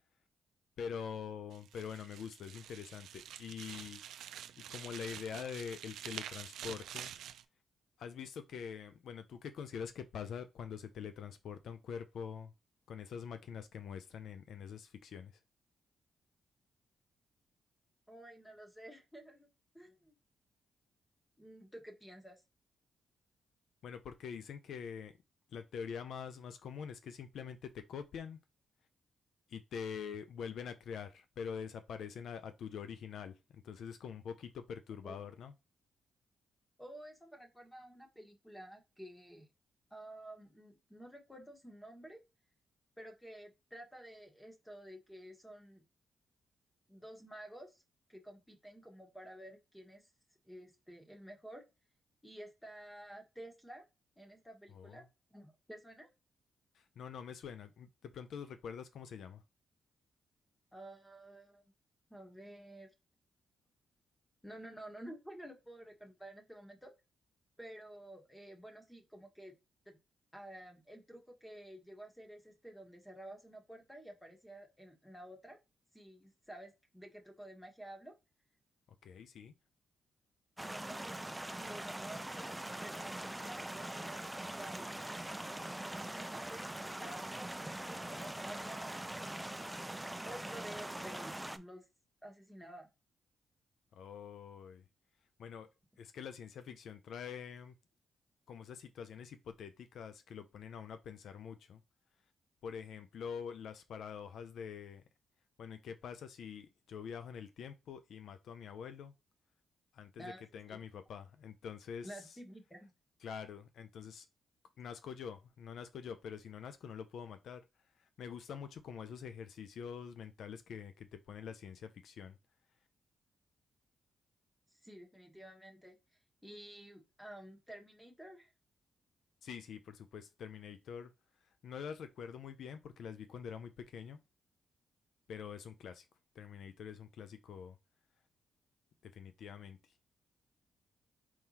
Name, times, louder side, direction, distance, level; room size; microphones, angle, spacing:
voice 1, 0.8-4.0 4.7-7.1 8.0-12.5 12.9-15.3 23.8-25.1 25.5-28.4 29.5-35.5 54.7-55.0 56.8-59.4 79.0-79.5 93.9-94.8 95.4-95.7 96.0-97.7 98.5-101.8 102.6-105.0 105.6-109.1 109.9-112.3 113.2-114.3 114.8-117.6 118.2-122.3 129.4-131.1 131.6-134.2 135.3-136.1 136.4-137.8 139.0-139.8, left 7 dB, 75° left, 0.4 m, -45 dB
sound 1, 1.5-7.4, right 10 dB, 85° right, 0.3 m, -48 dB
voice 2, 18.1-19.5 19.7-20.2 21.4-22.4 35.0-35.2 36.8-39.5 39.9-42.2 43.0-45.8 46.9-47.8 48.1-50.1 50.4-51.6 52.2-53.8 54.2-55.0 55.3-56.1 60.7-61.6 62.1-62.9 64.4-66.9 67.6-69.5 69.8-70.0 70.3-75.6 75.9-78.2 80.6-81.2 81.5-84.9 86.1-86.6 87.0-89.4 90.2-91.9 92.2-92.9 110.2-110.8 112.0-112.9 124.7-126.0 126.4-128.5, right 1 dB, 5° left, 1.4 m, -51 dB
sound 2, 80.6-91.6, right 1 dB, 10° right, 0.4 m, -42 dB
4.5 x 3.7 x 2.8 m
cardioid pair, 75°, 0 cm